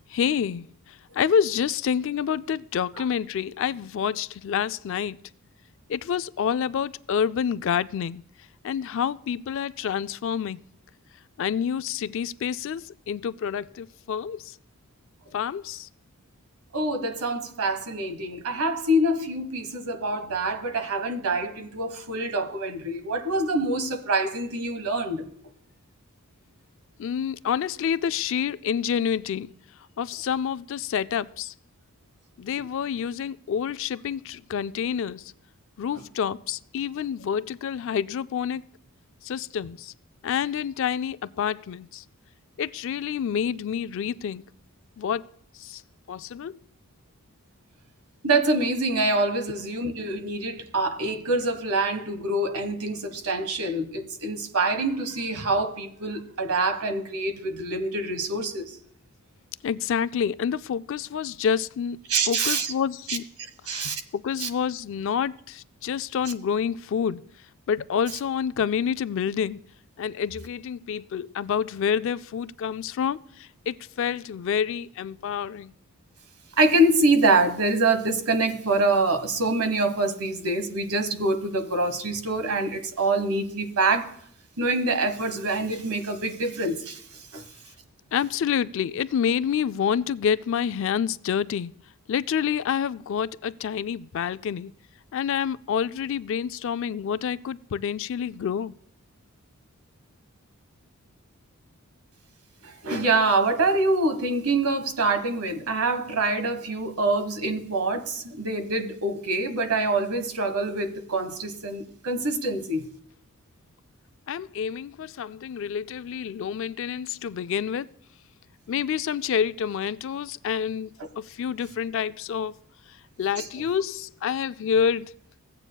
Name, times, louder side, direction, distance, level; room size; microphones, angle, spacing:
voice 1, 0.1-5.2 5.9-8.2 8.6-10.6 11.4-14.5 15.3-15.9 27.0-29.5 30.0-31.5 32.4-35.3 35.8-38.6 39.2-39.9 40.2-42.0 42.6-44.4 45.0-45.3 45.6-45.8 46.1-46.6 59.6-62.0 62.3-63.2 63.6-67.2 67.7-69.6 70.0-75.7 88.1-91.7 92.1-94.7 95.1-98.7 114.3-117.9 118.7-122.5 123.2-125.2, left 7 dB, 60° left, 0.3 m, -28 dB
voice 2, 16.7-25.3 48.2-58.7 62.1-62.7 63.1-63.2 63.7-64.0 64.4-64.5 76.6-84.1 84.6-87.0 87.3-87.4 102.6-112.8 123.4-123.5, right 2 dB, 80° right, 1.4 m, -25 dB
16.0 x 8.9 x 2.3 m
head